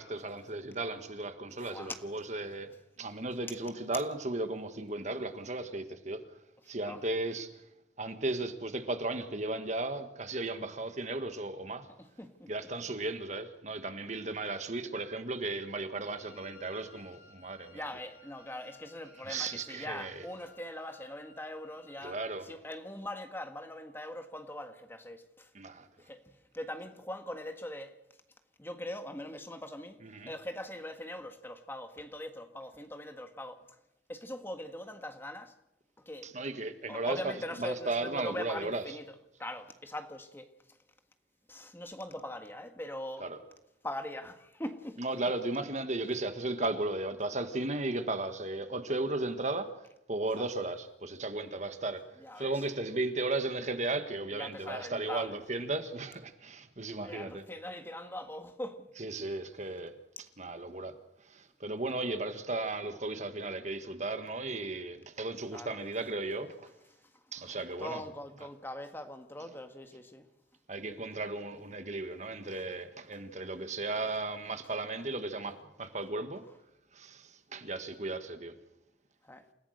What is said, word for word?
los aranceles y tal, han subido las consolas y los juegos, de, a menos de Xbox y tal, han subido como cincuenta euros las consolas, que dices, tío, si antes, antes, después de cuatro años que llevan ya, casi habían bajado cien euros o, o más, ya están subiendo, ¿sabes? No, y también vi el tema de la Switch, por ejemplo, que el Mario Kart va a ser noventa euros, como, madre mía. Ya, ve, no, claro, es que ese es el problema, que si ya unos tienen la base de noventa euros, ya, claro. Si un Mario Kart vale noventa euros, ¿cuánto vale el G T A seis? Nah, pero también juegan con el hecho de, yo creo, al menos eso me pasa a mí, uh-huh. el G T A seis vale cien euros, te los pago, ciento diez te los pago, ciento veinte te los pago. Es que es un juego que le tengo tantas ganas que... No, y que en horas obviamente no estoy, estar no estoy, no horas. Infinito. Claro, exacto, es que pff, no sé cuánto pagaría, ¿eh? Pero claro. pagaría. No, claro, tú imagínate, yo qué sé, haces el cálculo de te vas al cine y que pagas eh, ocho euros de entrada por dos horas, pues echa cuenta, va a estar, solo con que estés veinte horas en el G T A, que obviamente va a estar igual doscientas, pues imagínate. doscientas y tirando a poco. Sí, sí, es que, nada, locura. Pero bueno, oye, para eso están los hobbies al final, hay que disfrutar, ¿no? Y todo en su justa medida, creo yo. O sea que bueno. Con, con, con cabeza, control, pero sí, sí, sí. Hay que encontrar un, un equilibrio, ¿no? Entre, entre lo que sea más para la mente y lo que sea más, más para el cuerpo. Y así cuidarse, tío.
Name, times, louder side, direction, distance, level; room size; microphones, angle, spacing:
voice 1, 0.0-2.7 3.0-6.2 6.7-7.5 8.0-11.9 12.5-17.9 19.3-20.3 22.0-22.5 25.6-25.9 30.0-30.3 36.2-39.0 43.2-43.4 45.0-49.7 50.1-52.0 52.4-57.4 59.0-59.9 60.4-60.9 61.2-66.7 67.3-68.0 70.7-76.5 76.9-78.6, right 2 dB, 40° right, 1.6 m, -35 dB
voice 2, 1.6-2.1 6.8-7.0 12.0-12.5 17.7-22.2 22.4-25.5 26.0-27.9 28.6-30.0 30.2-33.6 34.1-35.5 36.0-36.3 36.9-39.0 39.4-40.5 41.5-43.2 43.8-45.0 50.3-50.5 52.2-52.6 54.3-55.3 57.0-58.9 65.5-65.8 67.4-67.5 67.8-70.3 79.2-79.4, left 1 dB, 15° left, 1.7 m, -42 dB
Wind instrument woodwind instrument, 16.0-22.1, left 3 dB, 55° left, 3.8 m, -59 dB
29.0 x 16.0 x 6.6 m
head